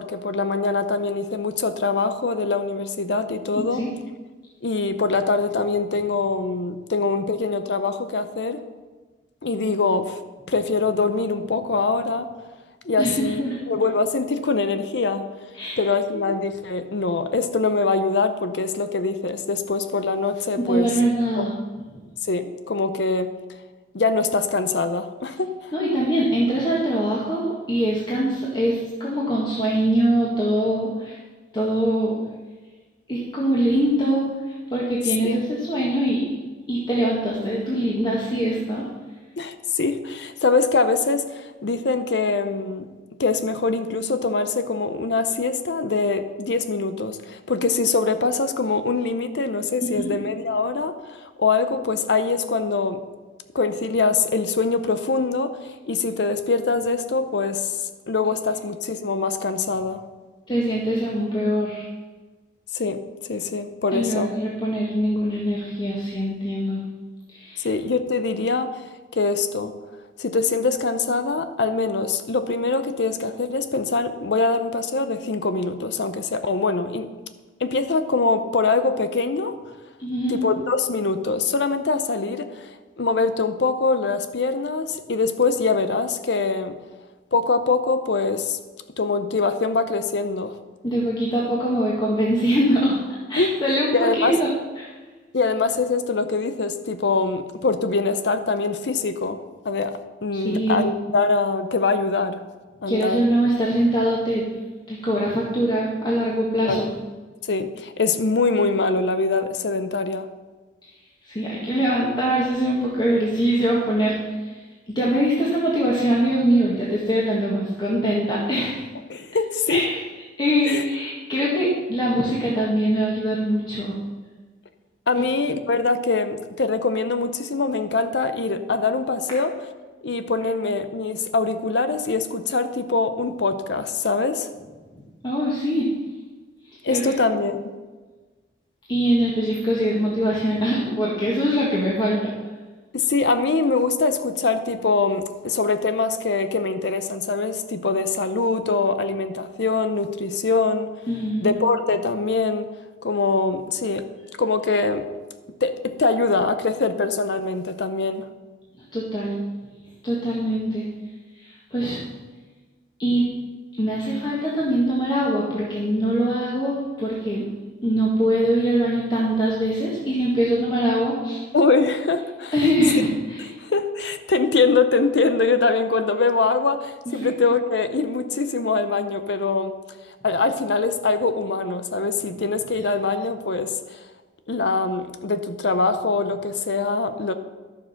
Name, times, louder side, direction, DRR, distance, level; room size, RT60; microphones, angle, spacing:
voice 1, 0.0-3.8 4.6-8.6 9.4-10.2 10.5-12.3 12.8-15.3 15.8-20.9 21.3-21.5 22.3-23.3 23.9-25.7 35.2-35.4 39.4-42.9 43.2-53.0 53.5-55.6 55.8-57.8 58.1-60.0 62.7-63.0 63.3-64.3 67.6-68.8 69.2-69.7 70.2-77.1 77.6-79.5 80.3-82.7 83.0-86.7 87.3-88.6 89.0-90.5 93.4-93.5 93.9-94.4 95.3-99.4 99.6-102.4 102.8-103.3 106.6-106.8 107.5-110.3 119.1-119.9 120.7-120.8 121.5-121.6 125.1-129.5 130.0-134.5 136.8-137.7 142.9-150.9 151.4-152.7 153.0-154.1 154.4-155.1 155.6-158.3 171.5-172.5 173.4-179.7 180.2-184.0 184.5-187.3, left 4 dB, 70° left, 10 dB, 0.7 m, -23 dB
voice 2, 13.0-13.6 15.6-15.8 16.1-16.2 20.6-21.5 25.7-31.2 31.5-32.2 33.1-34.3 34.7-36.4 36.7-38.8 49.9-50.1 60.5-61.9 63.9-66.8 67.3-67.7 80.0-80.4 90.8-93.0 93.3-94.9 100.3-100.9 102.9-104.4 104.9-106.9 111.3-114.6 114.9-118.9 119.7-120.0 120.4-123.9 135.2-135.9 136.9-137.1 138.9-142.3 151.1-151.5 158.9-159.4 160.0-160.8 161.4-162.0 163.0-163.3 163.8-167.4 167.8-171.4 172.5-173.4 177.2-177.3, equal, 25° left, -5 dB, 1.7 m, -23 dB
11.0 x 7.2 x 5.8 m, 1.3 s
head